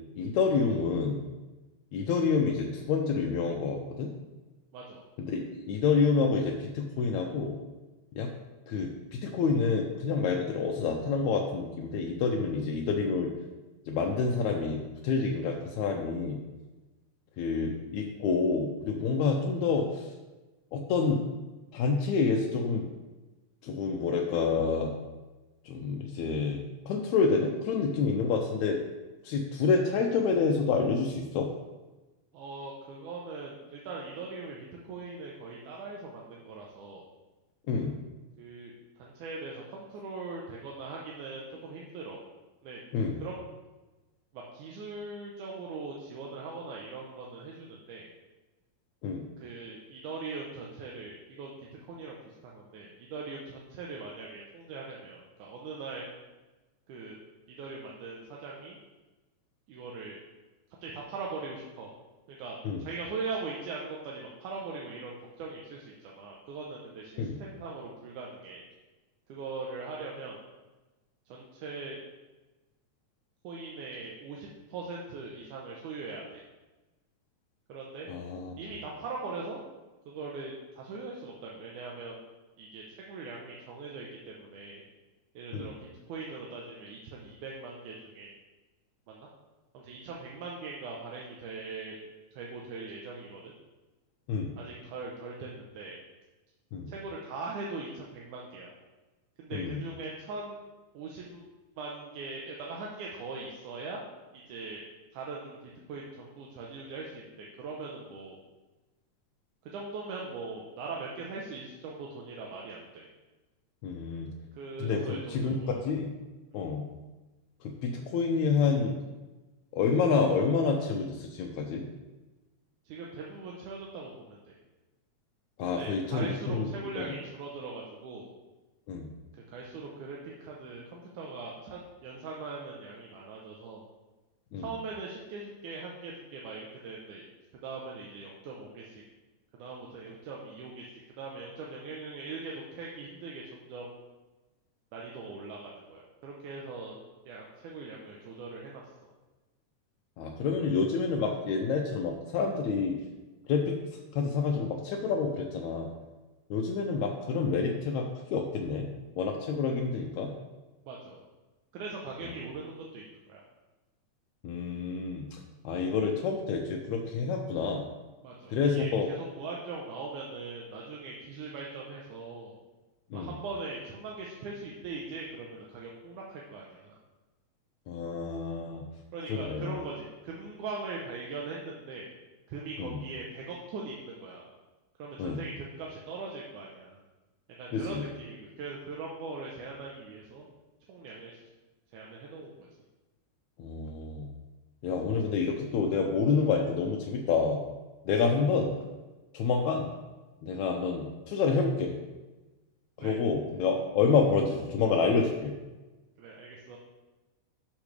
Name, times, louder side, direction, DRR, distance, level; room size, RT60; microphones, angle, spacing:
voice 1, 0.2-1.2 1.9-4.1 5.2-7.5 8.2-8.3 8.7-13.3 13.9-14.8 15.0-16.4 17.4-20.1 20.7-21.2 21.7-22.9 23.6-24.9 25.7-28.8 29.2-31.5 37.7-37.9 42.9-43.2 49.0-49.2 62.6-62.9 67.2-67.4 78.1-78.5 85.5-85.7 94.3-94.5 96.7-96.9 99.5-99.8 113.8-114.3 114.8-116.1 116.5-116.9 117.6-118.9 119.7-121.8 125.6-126.7 127.0-127.1 128.9-129.1 134.5-134.7 150.2-153.0 153.5-153.7 154.2-155.9 156.5-158.9 159.2-160.3 162.2-162.3 164.4-165.3 165.6-167.8 168.5-169.1 173.1-173.4 177.9-178.8 179.3-179.8 182.8-183.0 185.2-185.4 187.7-188.0 193.6-194.3 194.8-197.6 198.1-198.7 199.3-199.9 200.4-201.9 203.0-205.5, left 5 dB, 75° left, 1 dB, 2.0 m, -28 dB
voice 2, 32.3-37.0 38.4-42.2 42.6-42.8 43.2-43.4 44.3-48.1 49.4-51.5 51.9-56.1 56.9-57.2 57.6-58.8 59.7-60.2 60.8-61.9 62.3-68.6 69.3-70.4 71.3-72.0 73.4-76.4 77.7-78.1 78.6-79.6 80.1-82.2 82.6-84.8 85.4-88.3 89.1-89.3 89.7-92.0 92.3-93.5 94.6-96.0 96.9-98.7 99.4-100.6 100.9-101.4 101.8-104.0 104.3-104.8 105.1-108.4 109.7-113.1 114.5-115.8 116.5-116.7 122.9-124.6 125.6-128.3 129.5-133.8 134.6-137.3 137.6-139.0 139.6-140.9 141.2-143.4 143.7-143.9 144.9-146.9 147.3-148.9 160.8-161.2 161.7-163.4 168.2-172.5 173.1-177.0 179.1-182.1 182.5-184.4 185.0-187.0 187.6-190.5 190.9-191.3 191.9-192.5 203.0-203.2 206.2-206.8, right 3 dB, 90° right, -2 dB, 2.4 m, -41 dB
12.0 x 6.3 x 3.3 m, 1.2 s
omnidirectional pair, 3.4 m